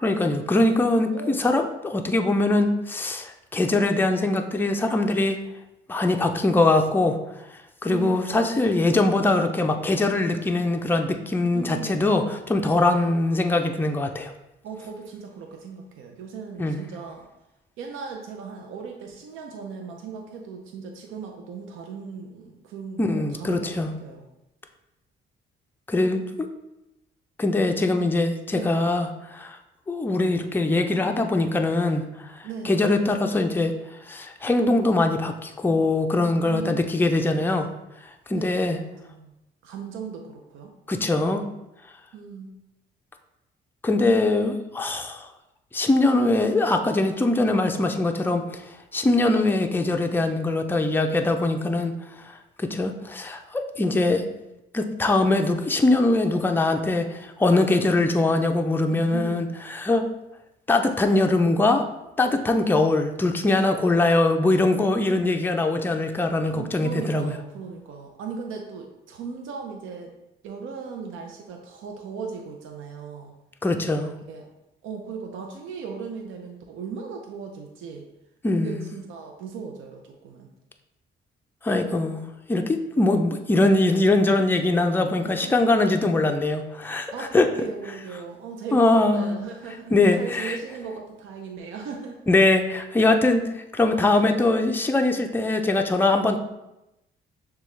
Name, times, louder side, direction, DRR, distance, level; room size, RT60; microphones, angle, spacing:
voice 1, 0.0-5.4 5.9-7.2 7.8-14.3 16.6-16.8 23.0-23.9 25.9-26.5 27.4-29.6 29.9-32.0 32.3-33.7 34.1-37.7 38.3-38.8 40.9-41.4 43.8-45.3 45.7-48.6 48.9-51.9 52.6-54.2 54.7-60.0 60.7-61.8 62.2-67.3 73.6-74.1 78.4-78.8 81.6-82.2 82.5-87.5 88.7-89.3 89.9-90.6 92.3-96.4, left 2 dB, 10° left, 4 dB, 0.4 m, -22 dB
voice 2, 1.1-1.5 7.8-8.6 11.5-12.0 12.9-13.3 14.6-17.3 17.8-24.3 28.5-28.9 32.4-32.9 36.4-36.9 38.3-39.3 39.6-40.7 42.1-42.5 58.9-59.5 66.5-70.1 70.4-73.3 74.3-74.4 74.8-78.1 78.6-80.5 85.2-85.7 87.1-92.2, right 5 dB, 90° right, 2 dB, 0.5 m, -37 dB
6.4 x 2.3 x 3.2 m, 0.92 s
cardioid pair, 90°, 20 cm